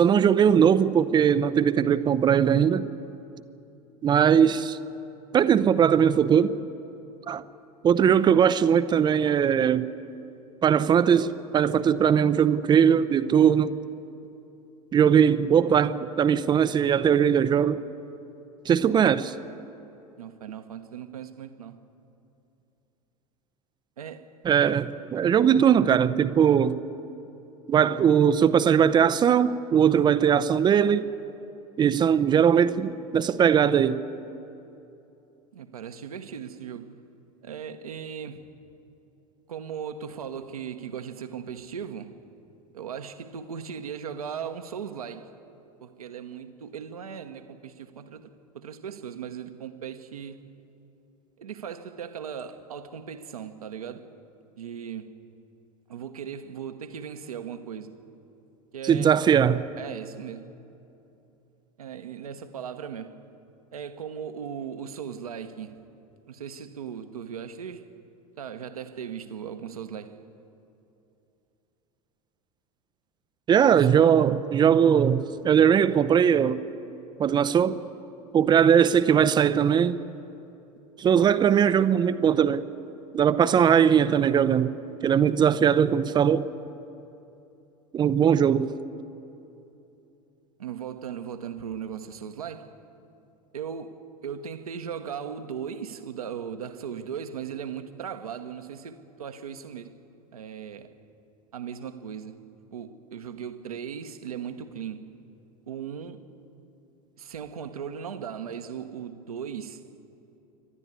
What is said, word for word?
Eu não joguei o novo porque não teve tempo de comprar ele ainda. Mas pretendo comprar também no futuro. Outro jogo que eu gosto muito também é Final Fantasy. Final Fantasy pra mim é um jogo incrível, de turno. Joguei boa parte da minha infância e até hoje ainda jogo. Não sei se tu conhece. Não, Final Fantasy eu não conheço muito não. É, É, é jogo de turno, cara. Tipo, vai- o seu personagem vai ter ação, o outro vai ter a ação dele. E são geralmente dessa pegada aí. é, parece divertido esse jogo. É, e como tu falou que, que gosta de ser competitivo, eu acho que tu curtiria jogar um Souls-like. Porque ele é muito. Ele não é, né, competitivo contra outra- outras pessoas, mas ele compete. Ele faz tu ter aquela autocompetição, tá ligado? De eu vou querer, vou ter que vencer alguma coisa. Que Se é, desafiar. é isso mesmo. É, e nessa palavra mesmo. É como o, o Souls-like. Não sei se tu, tu viu, acho que tu tá, já deve ter visto algum Souls-like. Já jo- jogo Elden Ring, eu comprei ó, quando lançou. Comprei a D L C que vai sair também. Souls-like pra mim é um jogo muito bom também. Dá pra passar uma raivinha também jogando. Ele é muito desafiador, como tu falou. Um bom jogo. Voltando, voltando pro negócio do Souls-like, eu, eu tentei jogar o dois, o, da- o Dark Souls dois, mas ele é muito travado. Não sei se tu achou isso mesmo. É a mesma coisa. O, eu joguei o três, ele é muito clean. O um, sem o controle não dá, mas o, o dois,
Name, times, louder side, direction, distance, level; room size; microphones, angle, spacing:
voice 1, 0.0-2.9 4.0-4.8 5.3-6.6 7.3-7.4 7.8-9.9 10.6-13.8 14.9-17.8 18.6-19.3 24.4-26.8 27.7-31.1 31.8-34.0 58.8-59.7 73.5-76.6 77.2-77.8 78.3-80.0 81.0-82.7 83.1-84.8 85.0-86.5 87.9-88.7, right 8 dB, 25° right, 0.6 m, -20 dB
voice 2, 20.2-21.8 24.0-24.3 35.5-36.9 37.4-38.4 39.5-42.2 42.7-45.3 45.8-50.4 51.4-54.1 54.6-55.1 55.9-58.0 58.7-59.1 59.8-60.5 61.8-63.2 63.7-65.8 66.3-67.9 68.4-70.2 73.7-73.9 90.6-92.8 93.5-99.9 100.3-100.9 101.5-102.4 102.7-105.1 105.7-106.2 107.2-109.8, right 7 dB, 70° right, 1.3 m, -38 dB
28.0 x 12.0 x 9.7 m
figure-of-eight pair, 80°, 19 cm